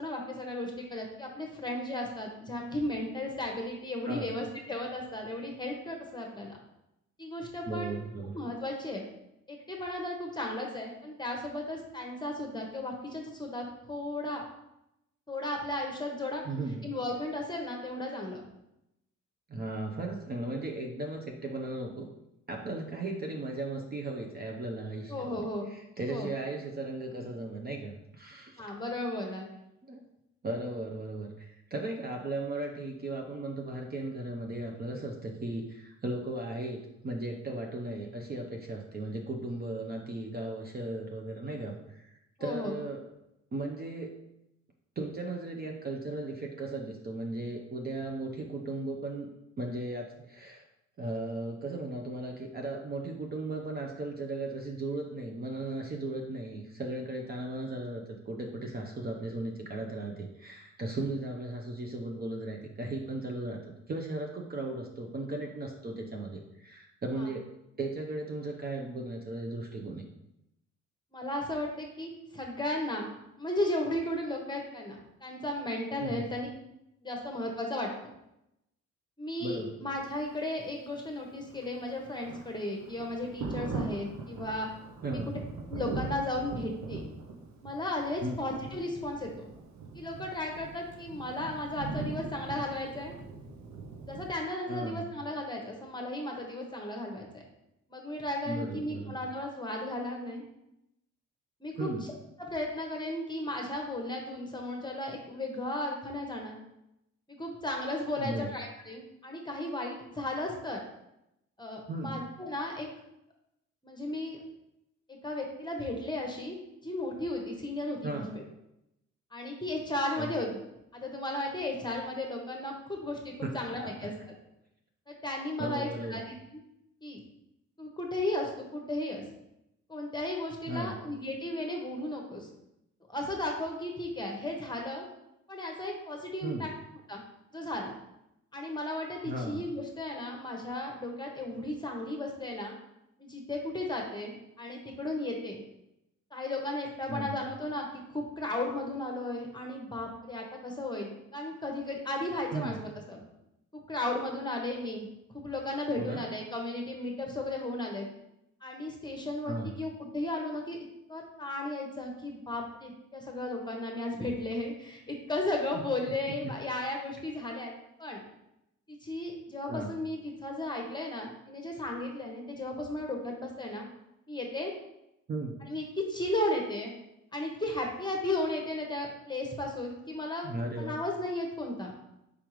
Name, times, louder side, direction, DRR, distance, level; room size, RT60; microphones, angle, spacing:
voice 1, 0.0-6.6 7.2-7.9 8.3-9.1 9.5-14.4 15.3-16.4 16.8-18.4 25.1-25.7 26.1-26.3 28.6-29.5 42.4-42.8 67.2-67.4 71.1-73.1 73.4-76.5 77.0-78.1 79.2-84.7 85.1-85.2 85.7-87.1 87.6-89.5 89.9-93.1 94.1-97.4 97.9-100.4 101.6-102.0 102.4-106.6 107.3-110.8 111.6-112.9 113.8-114.4 115.1-118.4 119.3-120.5 120.9-124.1 125.1-126.2 126.5-126.6 127.0-127.2 127.8-129.2 129.9-132.5 133.1-135.0 135.5-136.7 137.1-137.2 137.5-138.0 138.5-142.7 143.2-145.6 146.3-153.2 153.7-155.1 155.3-158.1 158.6-160.8 161.1-167.7 168.0-168.2 168.9-173.9 174.3-174.7 175.6-176.9 177.3-180.5 180.8-181.9, left 1 dB, 15° left, 1 dB, 1.0 m, -35 dB
voice 2, 7.7-8.3 16.4-16.9 19.5-22.1 22.5-28.7 29.8-30.0 30.4-42.1 42.4-43.0 43.5-44.3 45.0-49.3 49.6-50.6 51.0-63.6 63.9-67.5 67.8-70.0 76.0-76.3 79.4-79.7 85.0-85.3 88.2-88.4 94.7-95.1 98.5-99.1 101.8-102.0 108.2-108.5 111.9-112.2 118.0-118.3 120.1-120.3 123.4-123.5 125.6-126.2 130.7-131.0 136.4-136.7 139.2-139.6 147.1-147.4 152.5-152.8 156.0-156.2 159.5-159.7 165.7-165.9 166.4-166.5 169.7-169.9 175.3-175.6 180.4-181.0, right 2 dB, 30° right, 1 dB, 0.6 m, -36 dB
Thunder, 81.5-94.3, right 4 dB, 65° right, 0.8 m, -41 dB
4.9 x 3.5 x 3.1 m, 0.85 s
cardioid pair, 90°, 30 cm